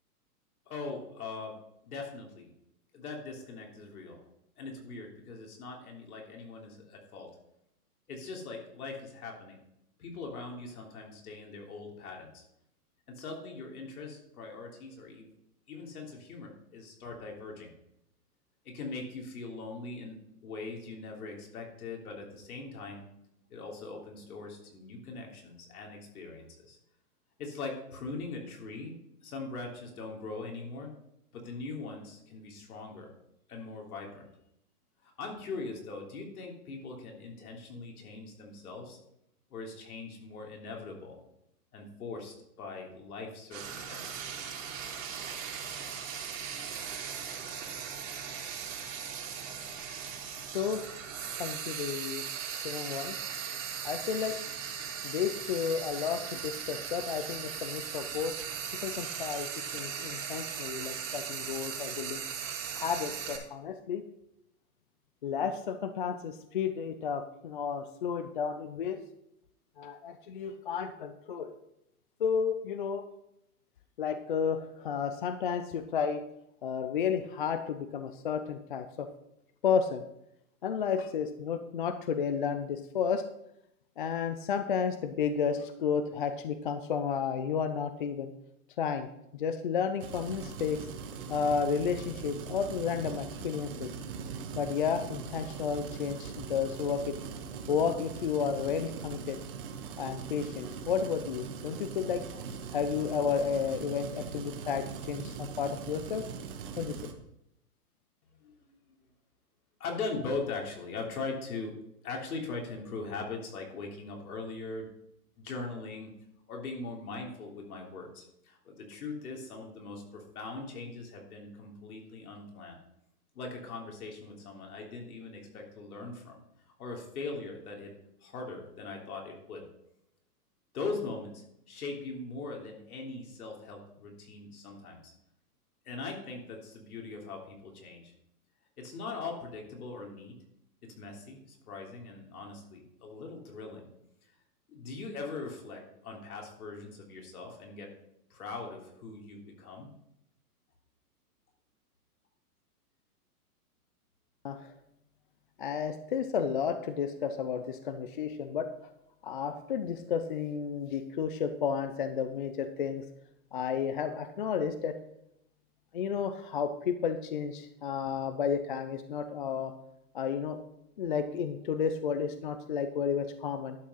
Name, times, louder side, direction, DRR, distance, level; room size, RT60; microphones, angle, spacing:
voice 1, 0.7-1.6 1.8-2.5 2.9-4.2 4.6-7.3 8.1-9.6 10.0-12.4 13.1-15.3 15.7-17.7 18.6-23.0 23.5-26.8 27.4-29.0 29.2-30.9 31.3-33.1 33.5-34.3 35.0-39.0 39.5-41.2 41.7-44.3 105.3-105.6 108.4-108.7 109.8-111.8 112.0-114.9 115.4-116.1 116.5-122.8 123.3-126.4 126.8-127.9 128.2-129.6 130.7-135.1 135.8-138.1 138.8-140.4 140.8-143.9 144.7-147.9 148.3-149.9, left 3 dB, 70° left, 0 dB, 3.3 m, -41 dB
Frying (food), 43.5-63.4, right 7 dB, 55° right, 3.2 m, -38 dB
voice 2, 51.4-52.2 52.6-53.2 53.8-54.4 55.0-58.3 58.8-62.2 62.7-64.0 65.2-69.0 69.8-71.5 72.2-73.1 74.0-76.2 76.6-79.1 79.6-80.0 80.6-83.2 84.0-88.3 88.8-89.1 89.3-90.9 91.3-93.9 94.5-97.2 97.7-99.4 100.0-102.2 102.7-106.3 106.8-107.1 154.4-154.7 155.6-158.7 159.2-163.0 163.5-165.0 165.9-169.7 170.1-170.6 171.0-173.8, left 7 dB, 35° left, 9 dB, 0.5 m, -32 dB
sound 1, 90.0-107.1, right 6 dB, 35° right, 1.1 m, -41 dB
11.5 x 6.2 x 5.6 m, 0.80 s
hypercardioid pair, 160°, 46 cm